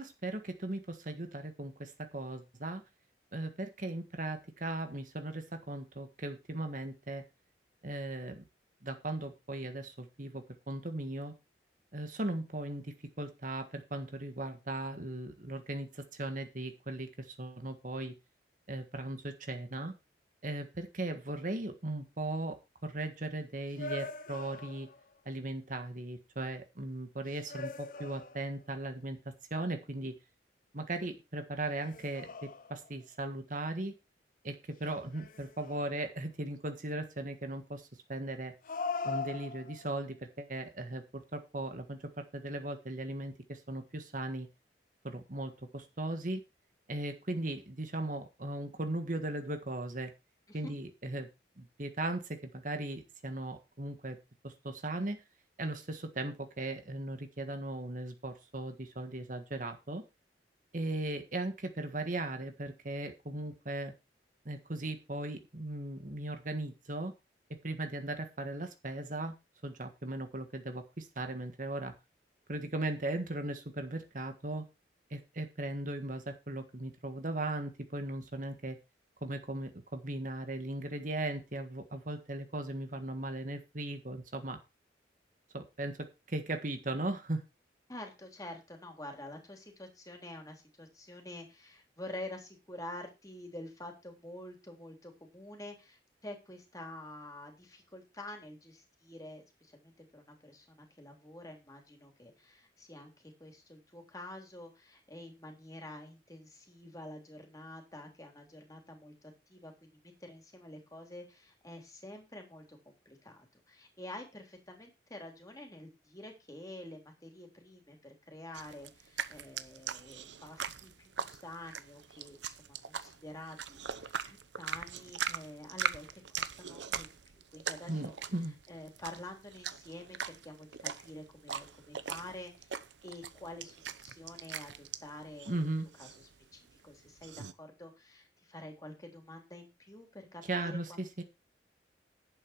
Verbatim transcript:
Spero che tu mi possa aiutare con questa cosa, uhm, perché in pratica mi sono resa conto che ultimamente, ehm, da quando poi adesso vivo per conto mio, uhm, sono un po' in difficoltà per quanto riguarda l l'organizzazione di quelli che sono poi, ehm, pranzo e cena, ehm, perché vorrei un po' correggere degli errori alimentari, cioè, mhmm, vorrei essere un po' più attenta all'alimentazione, quindi magari preparare anche dei pasti salutari e che però, mhmm, per favore tieni in considerazione che non posso spendere un delirio di soldi perché, eh, purtroppo la maggior parte delle volte gli alimenti che sono più sani sono molto costosi e quindi diciamo, uhm, un connubio delle due cose. Mh-mh. Quindi, eh, pietanze che magari siano comunque piuttosto sane e allo stesso tempo che, ehm, non richiedano un esborso di soldi esagerato, e e anche per variare, perché comunque, ehm, così poi, mhmm, mi organizzo e prima di andare a fare la spesa so già più o meno quello che devo acquistare, mentre ora praticamente entro nel supermercato e e prendo in base a quello che mi trovo davanti, poi non so neanche come come combinare gli ingredienti, a vo a volte le cose mi vanno a male nel frigo, insomma, so penso che hai capito, no? Certo, certo. No, guarda, la tua situazione è una situazione vorrei rassicurarti del fatto molto, molto comune. C'è questa difficoltà nel gestire, specialmente per una persona che lavora, immagino che sia anche questo il tuo caso, e in maniera intensiva la giornata, che è una giornata molto attiva, quindi mettere insieme le cose è sempre molto complicato. E hai perfettamente ragione nel dire che le materie prime per creare, ehm, pasti più sani o che insomma considerati più sani, ehm, alle volte costano di più. Quindi Mh, adesso, mh. ehm, parlandone insieme cerchiamo di capire come come fare e quale soluzione adottare nel Mh-mh. tuo caso specifico. Se sei d'accordo ti farei qualche domanda in più per capire Chiaro, sì, qua sì.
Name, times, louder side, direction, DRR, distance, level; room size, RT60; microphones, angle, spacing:
voice 1, 0.0-2.8 3.3-7.2 7.8-8.4 8.8-11.3 11.9-18.1 18.7-19.9 20.4-24.9 25.2-29.2 29.5-30.2 30.7-33.9 34.4-38.5 39.0-44.5 45.0-46.4 46.9-50.1 50.5-51.3 51.6-54.2 54.4-55.2 55.6-60.0 60.7-63.9 64.4-67.1 67.6-69.3 69.6-71.9 72.5-74.7 75.1-78.8 79.2-84.6 85.5-87.4 127.9-128.5 135.5-135.9 140.5-141.2, right 2 dB, 45° right, 7 dB, 1.6 m, -38 dB
Pain Schwester, 23.8-25.1 27.3-28.7 31.7-33.0 35.1-36.2 38.6-40.0, left 4 dB, 50° left, 0.8 m, -41 dB
voice 2, 87.9-122.6 122.9-127.1 127.5-128.1 128.7-135.6 136.0-140.8, left 1 dB, 20° left, 3 dB, 3.5 m, -48 dB
sound 1, 118.5-137.5, right 7 dB, 90° right, 0.8 m, -41 dB
11.0 x 8.4 x 4.7 m, 0.26 s
head